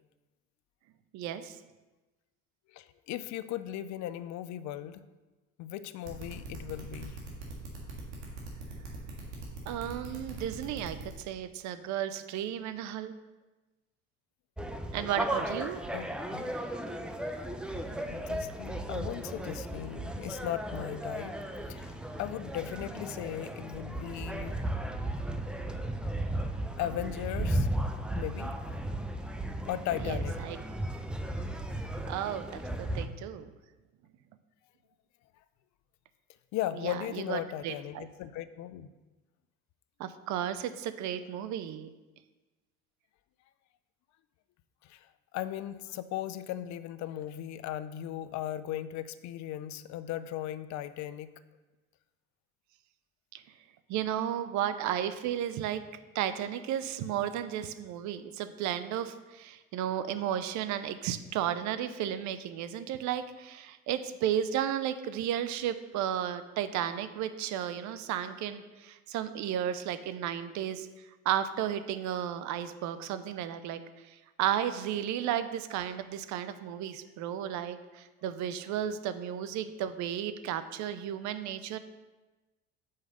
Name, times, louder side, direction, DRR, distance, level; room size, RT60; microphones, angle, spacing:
voice 1, 1.1-1.6 9.7-13.1 14.9-15.8 30.0-30.6 32.1-33.5 36.8-38.1 40.0-41.9 53.3-53.4 53.9-55.8 56.1-81.8, right 10 dB, 60° right, 12 dB, 0.6 m, -34 dB
voice 2, 2.7-5.0 5.6-7.2 15.9-16.5 18.1-21.4 21.7-24.6 26.8-27.7 28.1-28.6 29.7-30.4 36.5-38.9 44.8-51.3, left 12 dB, 60° left, 14 dB, 0.5 m, -37 dB
sound 1, 6.0-11.1, right 3 dB, 90° right, 1.8 m, -42 dB
sound 2, 14.6-33.1, right 1 dB, 5° right, 0.6 m, -35 dB
5.6 x 4.8 x 6.5 m, 1.1 s
supercardioid pair, 85°, 32 cm